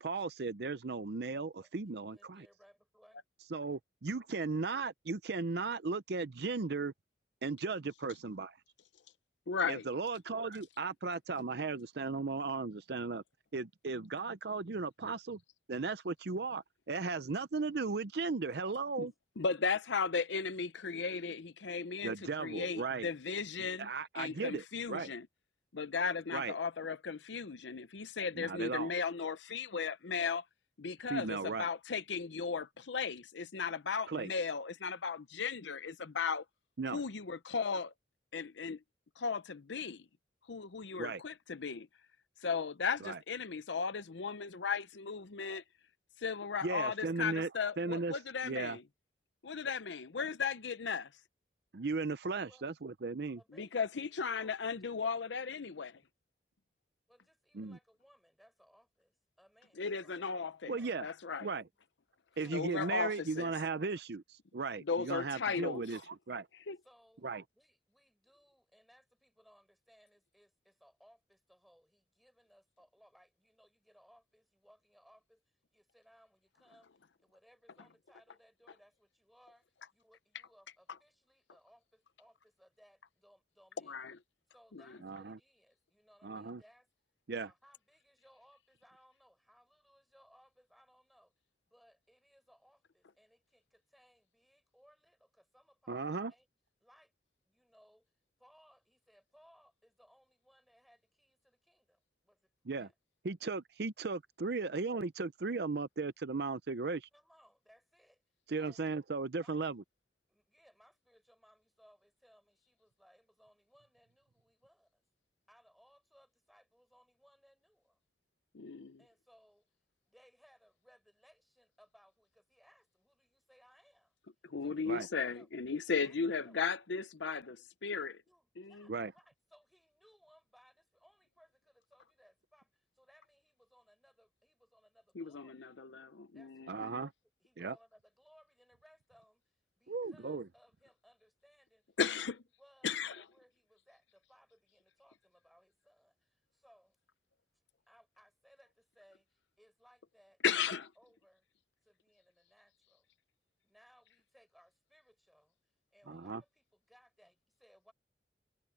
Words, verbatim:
Paul said there's no male or female in Christ. So you cannot you cannot look at gender and judge a person by it. Right. If the Lord called you, I prata, my hairs are standing on, my arms are standing up. If if God called you an apostle, then that's what you are. It has nothing to do with gender. Hello. But that's how the enemy created. He came in the to devil, create right. division I, I and confusion. Right. But God is not right. the author of confusion. If he said there's not neither male nor female, male, because female, it's right. about taking your place. It's not about place. male. It's not about gender. It's about no. who you were called and, and called to be, who, who you were right. equipped to be. So that's right. just enemy. So all this women's rights movement, civil rights, yeah, all this feminine, kind of stuff. What, what do that yeah. mean? What do that mean? Where's that getting us? You in the flesh. That's what they mean. Because he trying to undo all of that anyway. Well, just even mm. like a woman, that's an office. A man. It is an office. Well, yeah, that's right. Right. If Those you get married, offices. You're gonna have issues. Right. Those you're gonna are have titles. To deal with issues. Right. So right. We, we do, and that's the people don't understand. Is it's it's an office to hold. He given us a lot. Like you know, you get an office. You walk in your office. You sit down when you come. Whatever's on the title of that door, that's what you are. You you are officially an office office of that domain. Right. So that's uh-huh. what it is. You know what uh-huh. I mean? That's yeah. How big is your office? I don't know. How little is your office? I don't know. But it is an office, and it can contain big or little. Because some apostles uh-huh. ain't like you know Paul. He said Paul is the only one that had the keys to the kingdom. Was it? Yeah. He took he took three. He only took three of them up there to the Mount of Transfiguration. Come on, that's it. See what I'm saying? So a different level. Yeah, my spiritual mom used to always tell me, she was like, it was only one that knew who he was. Out of all twelve disciples, only one that knew him. Mm. And so they had a revelation about who, because he asked them, "Who do you say I am?" Who do you right. say? And he said, "You have got this by the Spirit." Mm. Right. So he knew him by the Spirit. Only person could have told you that. So that means he was on another. He was on another. He was on another level. Mm. Uh huh. Yeah. The glory and the rest of them because Ooh, glory. of him understanding who he was and where he was at. The Father began to talk to him about his son. So I, I say that to say it's like that over to being in the natural. Now we take our spiritual, and uh-huh. a lot of people got that. You said, why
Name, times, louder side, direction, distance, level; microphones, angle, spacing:
voice 1, 0.0-2.5 3.5-6.9 7.4-8.6 9.7-13.2 13.5-15.4 15.7-19.1 22.0-23.1 23.8-24.6 24.9-25.1 26.3-26.5 28.4-28.9 31.1-31.7 34.1-34.3 36.8-37.0 41.0-41.2 43.0-43.2 46.6-47.5 47.8-48.1 48.4-48.8 51.7-53.4 57.5-57.8 60.7-61.0 61.4-61.6 62.4-66.0 66.3-66.5 67.2-67.4 85.0-85.4 86.2-86.6 87.3-87.5 95.9-96.3 102.7-102.9 103.2-107.1 108.5-109.8 124.9-125.1 128.9-129.1 136.7-137.1 137.6-137.8 139.9-140.5 156.1-156.4, right 4 dB, 60° right, 0.6 m, -36 dB
voice 2, 1.6-3.2 18.5-19.0 52.5-52.7 53.3-54.6 57.1-61.1 62.3-62.7 65.5-65.8 66.8-67.3 67.5-77.0 77.2-84.1 84.5-86.9 87.3-91.3 91.7-96.5 96.8-97.1 97.4-98.1 98.4-102.9 107.1-108.2 108.5-108.9 109.4-109.6 110.3-115.0 115.5-118.0 119.0-119.7 120.1-124.2 124.6-125.5 125.8-126.2 126.4-126.6 128.2-135.7 136.3-137.0 137.4-139.4 139.8-141.8 142.6-147.0 147.9-150.4 151.0-151.5 151.8-153.1 153.6-157.9, equal, ahead, 7.7 m, -66 dB
voice 3, 9.5-9.9 19.0-19.1 19.4-22.1 22.4-23.9 24.1-25.3 25.7-30.4 30.8-36.4 36.9-37.9 38.3-38.8 39.2-40.1 40.5-41.9 42.4-45.6 46.2-48.8 49.4-51.1 53.6-56.0 59.8-60.7 61.0-61.5 62.5-63.5 64.8-65.8 66.7-66.8 83.9-84.2 84.7-84.8 118.5-119.0 124.4-128.2 128.6-128.9 135.2-136.9 142.0-142.4 142.8-143.2 150.4-150.9, left 5 dB, 80° left, 0.7 m, -36 dB
head